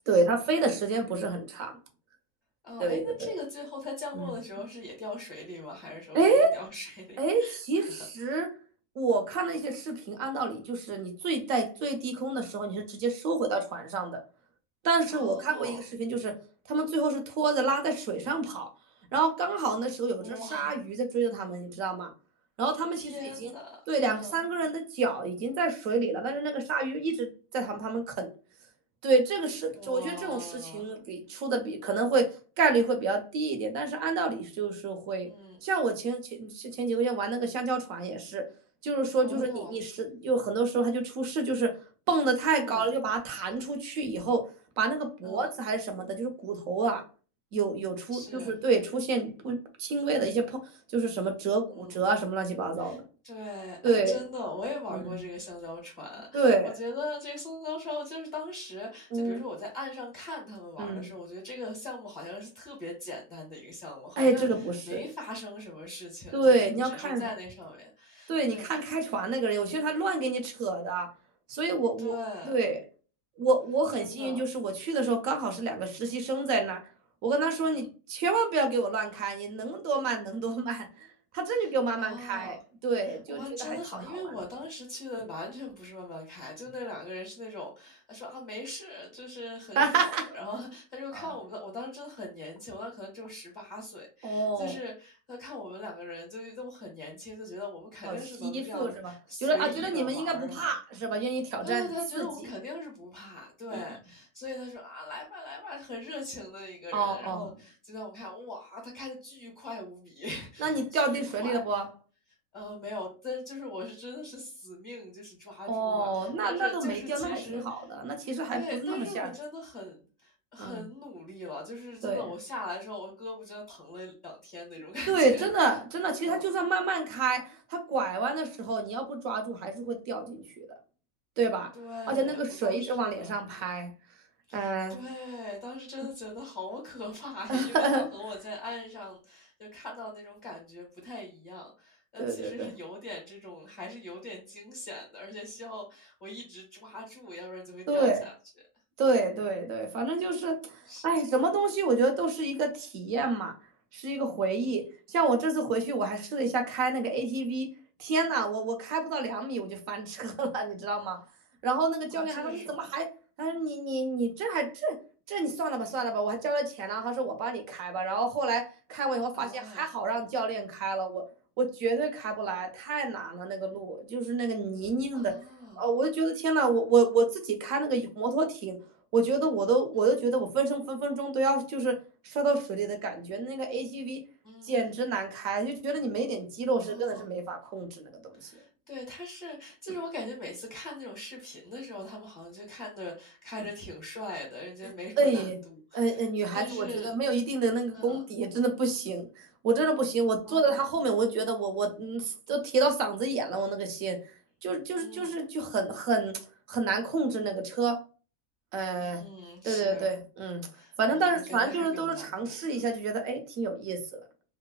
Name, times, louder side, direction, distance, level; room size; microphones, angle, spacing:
voice 1, 0.1-1.8 2.8-3.3 4.1-4.3 6.1-6.5 7.2-8.5 9.0-14.2 14.8-16.3 16.7-18.7 19.1-22.1 22.6-23.5 23.9-28.3 29.0-35.3 35.6-38.4 38.8-41.7 42.1-44.5 44.8-47.0 47.5-50.6 50.9-53.0 53.8-54.2 54.9-55.0 56.3-56.7 59.1-59.4 60.8-61.1 64.2-65.0 66.3-67.3 68.3-71.1 71.5-72.2 72.4-72.8 73.4-76.8 77.2-81.1 81.3-82.6 82.8-83.8 89.8-90.2 91.1-91.3 94.2-94.7 98.1-98.2 98.4-99.1 99.4-102.3 103.7-103.8 106.9-107.5 110.6-111.8 115.7-119.3 120.6-120.8 122.0-122.2 125.1-130.7 131.4-131.7 132.1-133.9 134.5-135.0 137.5-138.1 142.2-142.7 147.9-148.2 149.0-153.5 153.9-154.8 155.1-157.7 158.0-161.2 161.6-163.1 163.4-165.0 165.3-171.2 171.6-175.4 175.8-178.8 179.1-182.0 182.2-184.2 184.6-188.5 195.2-195.6 195.9-204.2 204.6-206.4 206.7-208.0 208.7-209.2 209.6-210.7 211.0-214.2, right 3 dB, 75° right, 1.0 m, -29 dB
voice 2, 2.6-8.0 15.1-15.8 20.2-20.7 23.0-23.8 24.1-24.3 29.7-31.0 35.2-35.6 39.2-39.8 42.6-42.9 45.2-45.5 48.1-48.5 51.7-52.0 52.8-53.0 53.2-68.8 72.0-72.6 74.0-74.4 77.6-77.8 81.5-82.6 83.0-100.7 101.6-111.6 112.5-117.9 118.5-125.8 126.2-126.5 131.7-133.7 134.5-148.3 150.9-151.2 154.4-154.8 162.1-162.9 169.3-169.8 175.1-175.8 179.9-180.1 184.4-184.8 186.7-187.3 188.3-196.3 196.5-197.1 197.9-198.2 200.4-200.9 205.0-205.3 209.0-210.2 210.7-212.8, left 2 dB, 35° left, 1.1 m, -41 dB
3.0 x 2.3 x 2.2 m
omnidirectional pair, 1.5 m